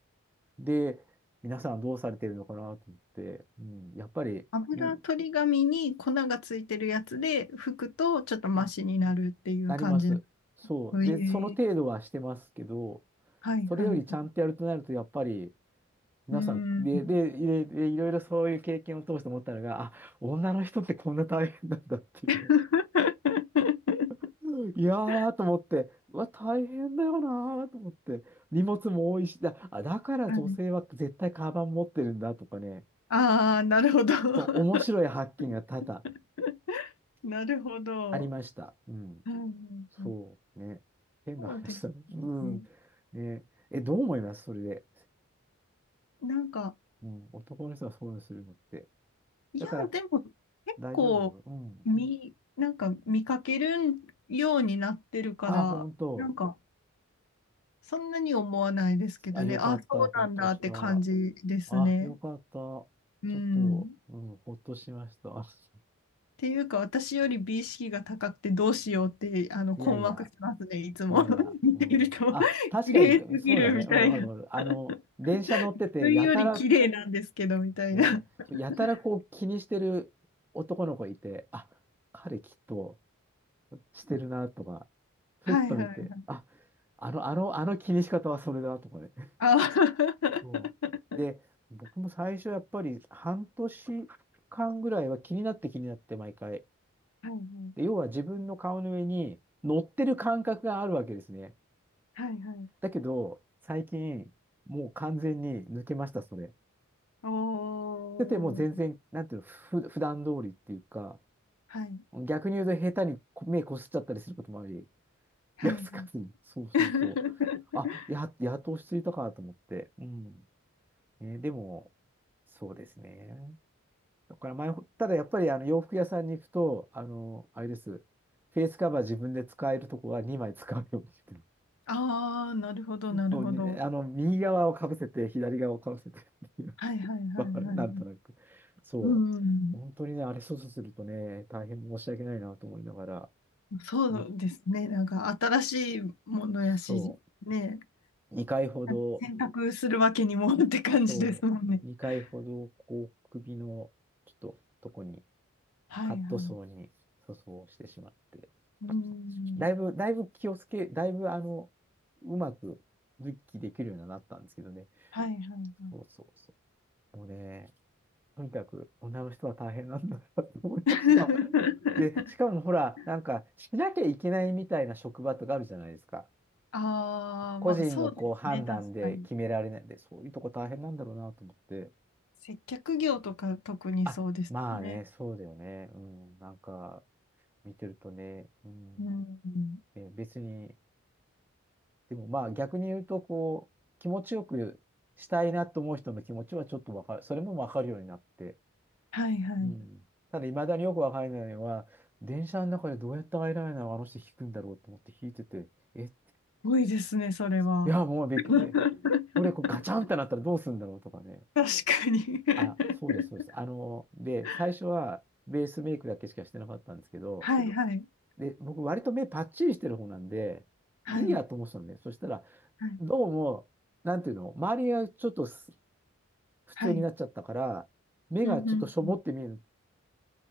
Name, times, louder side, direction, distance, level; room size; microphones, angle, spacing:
voice 1, 0.6-1.0 1.4-4.5 4.7-4.9 8.6-8.7 9.7-10.2 10.6-13.0 13.7-15.5 16.3-22.0 24.4-32.8 34.4-36.0 38.1-39.2 40.0-40.8 41.3-42.6 43.1-43.4 43.7-44.8 47.0-48.8 49.6-49.9 50.8-51.2 51.5-51.8 55.5-56.3 59.3-61.0 61.7-62.8 63.6-63.8 64.1-65.5 69.8-70.2 71.1-71.4 72.3-72.4 72.7-74.9 75.2-76.6 77.9-78.1 78.5-80.1 80.5-81.7 82.1-82.9 83.9-84.8 85.4-86.4 87.0-89.3 90.4-90.6 91.2-91.3 91.7-94.1 94.5-96.6 97.8-99.4 99.6-101.5 102.8-103.4 103.7-104.3 104.7-106.5 108.2-111.2 112.1-114.8 115.6-117.1 117.7-120.4 121.2-121.8 122.6-123.6 124.4-128.0 128.6-131.4 133.1-136.2 136.6-136.7 137.4-138.2 138.5-139.1 139.7-143.3 144.1-144.2 146.9-147.1 148.3-149.2 151.1-151.3 151.8-153.1 153.3-153.9 154.4-154.5 154.9-155.2 156.0-156.9 157.3-158.1 159.6-161.7 162.2-162.8 163.2-164.8 165.9-166.0 167.1-167.7 168.4-170.9 171.2-171.5 172.0-172.1 172.4-176.3 177.6-181.9 184.1-184.2 184.5-187.0 187.6-189.0 190.0-190.7 192.1-193.6 194.0-194.8 195.2-198.5 199.6-200.0 200.3-201.8 202.2-205.7 205.9-206.1 207.8-208.7 209.4-211.4 212.6-212.7 213.0-215.2 215.5-217.5 218.4-220.6 221.1-222.6 223.0-223.6 224.0-225.6 226.8-227.8 228.3-229.7, right 1 dB, 10° right, 0.3 m, -33 dB
voice 2, 4.5-10.2 10.9-11.5 13.4-14.0 16.3-16.9 22.3-24.3 25.1-25.2 30.3-30.6 33.1-34.8 36.0-36.9 37.2-38.3 39.3-40.1 41.4-41.8 42.4-42.6 46.2-46.7 49.5-50.1 50.7-51.3 51.8-52.3 52.6-54.0 54.3-55.8 56.2-56.5 57.9-62.2 63.2-64.0 66.4-74.3 74.6-75.0 75.5-75.7 76.0-78.2 78.7-78.8 85.5-85.9 89.4-91.2 97.2-97.7 102.2-102.7 107.2-108.6 111.7-112.0 115.6-116.1 116.7-118.0 131.9-133.8 136.8-138.0 139.0-139.8 143.7-147.1 147.4-147.8 149.2-152.2 155.9-156.5 158.8-159.7 165.1-165.9 170.9-172.1 176.7-178.1 178.5-179.3 182.5-184.4 184.7-185.0 189.0-189.8 199.1-199.8 206.6-207.9 208.4-209.8 211.6-213.3 214.4-214.6 217.4-218.1 221.1-221.4 222.8-223.0 226.8-227.0 228.4-229.1, left 5 dB, 80° left, 0.5 m, -28 dB
3.8 x 2.1 x 2.9 m
head